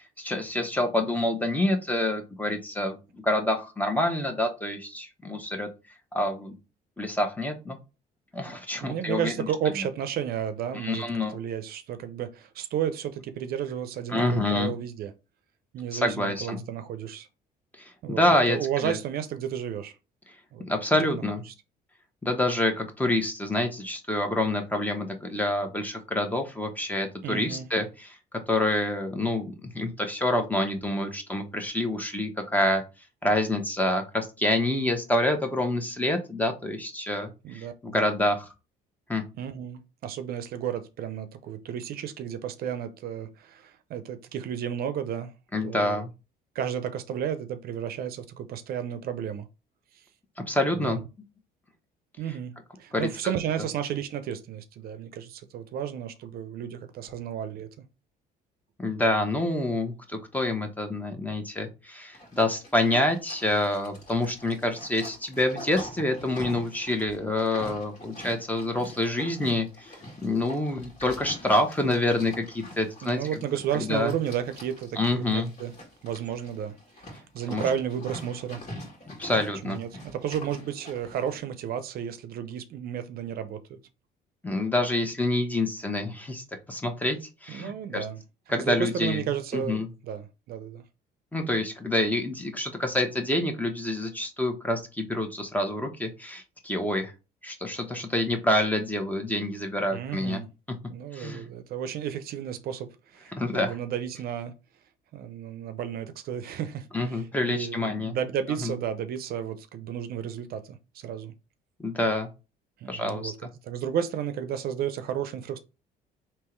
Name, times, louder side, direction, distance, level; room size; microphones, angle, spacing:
voice 1, 0.2-5.7 6.1-6.5 7.0-7.8 8.3-9.7 10.7-11.4 14.1-14.7 15.9-16.6 17.8-19.0 20.6-21.4 22.2-28.2 28.5-32.8 33.2-38.5 39.1-39.2 45.5-46.1 50.5-51.0 52.9-53.1 58.8-70.0 70.2-73.2 73.7-74.1 75.0-75.5 77.5-77.6 79.1-79.8 84.4-88.0 88.5-89.2 89.5-89.9 91.3-97.1 97.4-100.4 101.1-101.4 103.4-103.8 106.9-108.2 108.6-108.7 111.8-112.3 112.9-113.3, left 1 dB, 10° left, 1.0 m, -27 dB
voice 2, 8.8-15.1 15.7-17.3 18.0-18.2 18.5-20.0 20.5-20.6 21.1-21.5 27.2-27.6 37.4-38.0 39.4-45.3 45.6-46.0 46.5-49.5 50.7-51.0 52.2-57.7 73.0-75.7 76.0-76.7 77.1-78.6 79.6-83.8 87.5-88.2 88.6-90.8 99.9-100.5 100.9-104.5 105.1-110.8 111.0-111.3 112.8-113.3 113.6-115.6, right 9 dB, 65° right, 0.6 m, -33 dB
Livestock farm animals working animals, 62.1-81.4, left 1 dB, 45° left, 2.0 m, -44 dB
3.5 x 2.9 x 4.5 m
cardioid pair, 110°, 17 cm